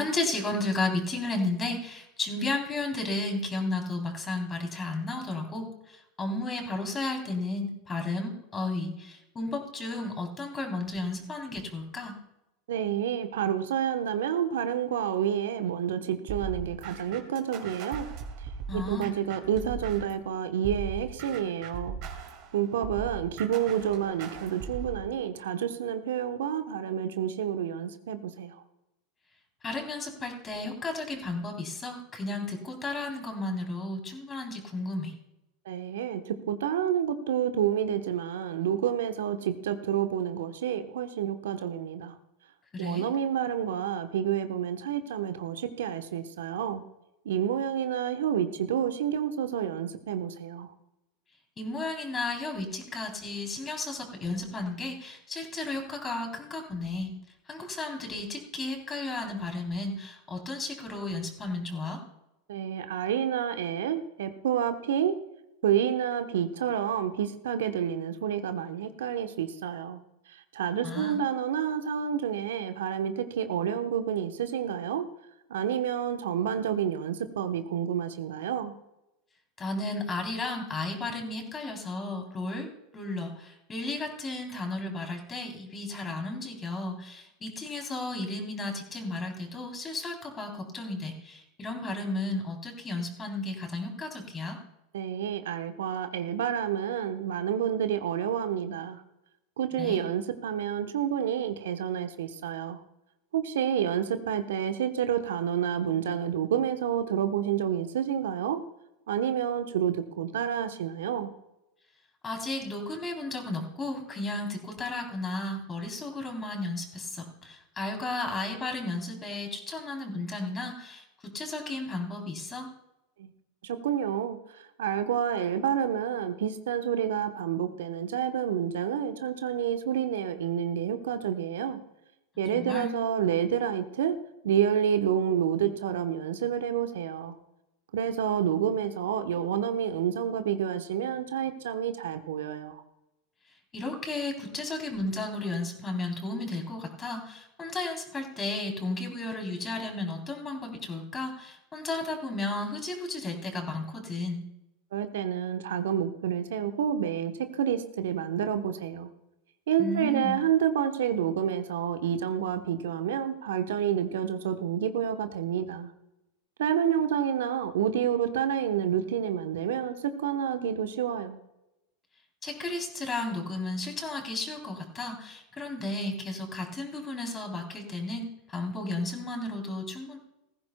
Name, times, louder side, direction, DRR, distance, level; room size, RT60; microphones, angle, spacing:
voice 1, 0.0-12.2 18.7-19.1 29.6-35.1 42.7-43.0 51.6-57.1 57.5-62.0 70.8-71.2 79.6-82.7 82.9-94.6 99.8-100.0 112.2-122.7 132.5-132.9 143.7-154.4 159.8-160.4 172.4-180.2, left 2 dB, 25° left, 3 dB, 3.6 m, -33 dB
voice 2, 12.7-18.1 18.7-22.0 22.5-28.6 35.7-42.1 42.8-46.8 47.2-50.7 62.5-65.2 65.6-70.0 70.5-75.1 75.5-78.7 94.9-99.0 99.6-102.8 103.3-108.6 109.1-111.3 123.2-123.3 123.6-131.8 132.4-134.2 134.4-137.3 137.9-142.8 154.9-159.1 159.7-165.9 166.6-171.4, right 9 dB, 75° right, 9 dB, 1.1 m, -29 dB
sound 1, 16.3-20.2 20.6-25.0, right 6 dB, 50° right, 2.7 m, -39 dB
19.5 x 15.0 x 2.3 m, 0.91 s
hypercardioid pair, 90°, 0 cm